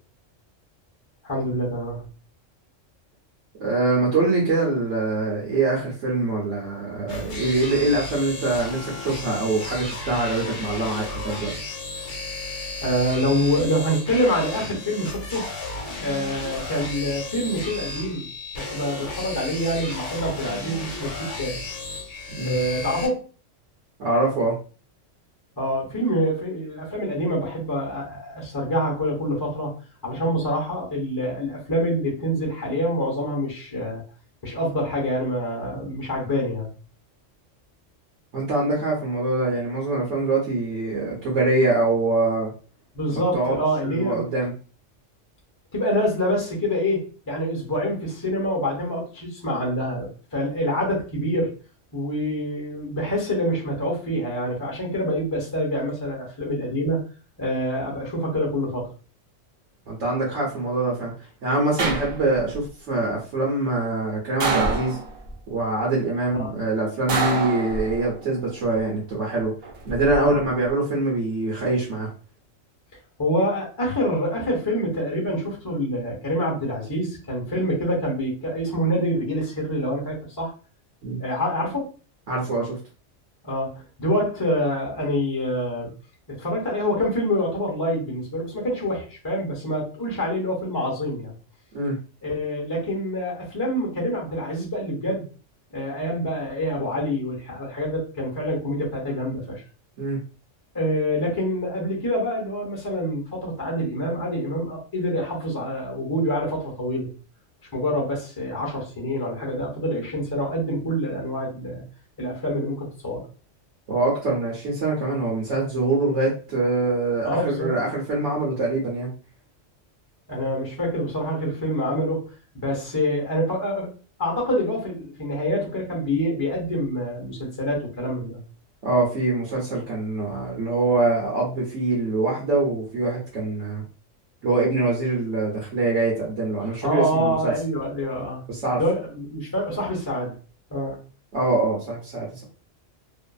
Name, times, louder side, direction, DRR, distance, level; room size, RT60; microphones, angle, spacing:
voice 1, 1.2-2.0 12.8-15.5 16.0-18.3 18.6-21.6 22.4-23.2 25.6-29.7 30.0-34.0 34.4-36.7 42.9-44.2 45.7-51.5 51.9-57.0 57.4-58.9 66.3-66.5 70.1-70.4 73.2-80.5 81.2-81.9 83.4-85.9 86.3-91.3 92.2-95.3 95.7-99.6 100.7-107.1 107.7-111.8 112.2-113.3 117.2-117.7 120.3-122.3 122.5-123.9 124.2-128.4 136.8-138.4 138.8-140.4 140.7-141.0, equal, 20° left, -2 dB, 0.7 m, -26 dB
voice 2, 3.6-11.5 22.4-22.5 24.0-24.6 38.3-42.5 43.3-43.6 43.8-44.5 59.9-61.1 61.4-65.0 65.5-69.5 69.8-72.1 81.0-81.2 82.3-82.8 91.7-92.0 100.0-100.2 113.9-119.1 128.8-133.8 134.4-137.5 138.5-138.8 141.3-142.4, right 2 dB, 75° right, -4 dB, 1.2 m, -24 dB
sound 1, 7.1-23.1, left 3 dB, 75° left, 1.1 m, -34 dB
sound 2, 61.8-62.6 64.4-65.3 67.1-68.2 69.6-70.2, right 3 dB, 55° right, 0.6 m, -26 dB
2.6 x 2.5 x 2.3 m, 0.36 s
omnidirectional pair, 1.3 m